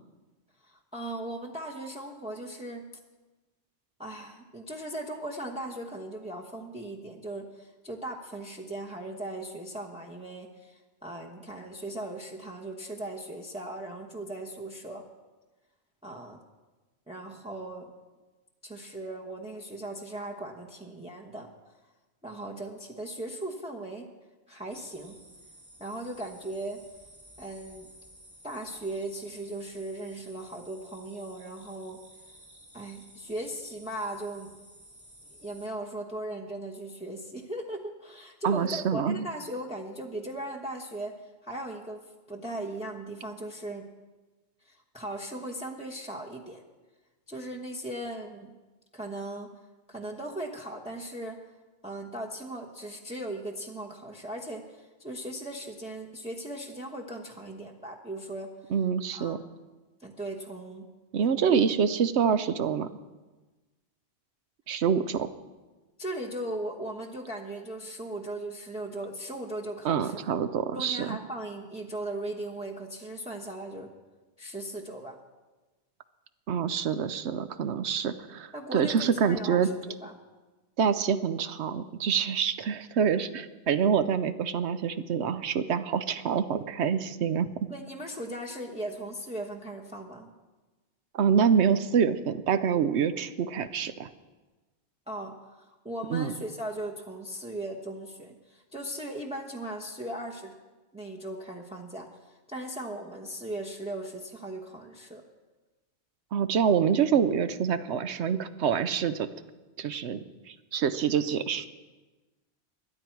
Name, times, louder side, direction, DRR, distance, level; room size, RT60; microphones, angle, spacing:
voice 1, 0.6-2.9 4.0-15.0 16.0-16.4 17.1-17.9 18.6-21.5 22.2-24.1 24.5-25.2 25.8-26.8 27.4-27.9 28.4-32.0 32.7-34.5 35.4-42.0 42.3-43.9 44.6-46.6 47.3-48.6 48.9-49.5 49.9-51.4 51.8-58.5 59.1-59.4 60.0-60.9 61.3-61.5 66.0-70.2 70.7-73.9 74.4-75.2 78.5-79.7 80.0-80.1 87.7-90.3 95.1-100.6 100.9-105.2, right 1 dB, 5° right, 0 dB, 1.0 m, -38 dB
sound 1, 24.7-35.7, right 1 dB, 35° right, 2.8 m, -54 dB
voice 2, 38.4-39.3 58.7-59.4 61.1-62.9 64.7-65.3 69.8-71.2 76.5-79.7 80.8-87.5 91.1-94.1 96.1-96.3 106.3-109.3 109.8-111.7, right 7 dB, 75° right, 12 dB, 0.9 m, -26 dB
22.0 x 9.6 x 4.6 m, 1.2 s
omnidirectional pair, 1.1 m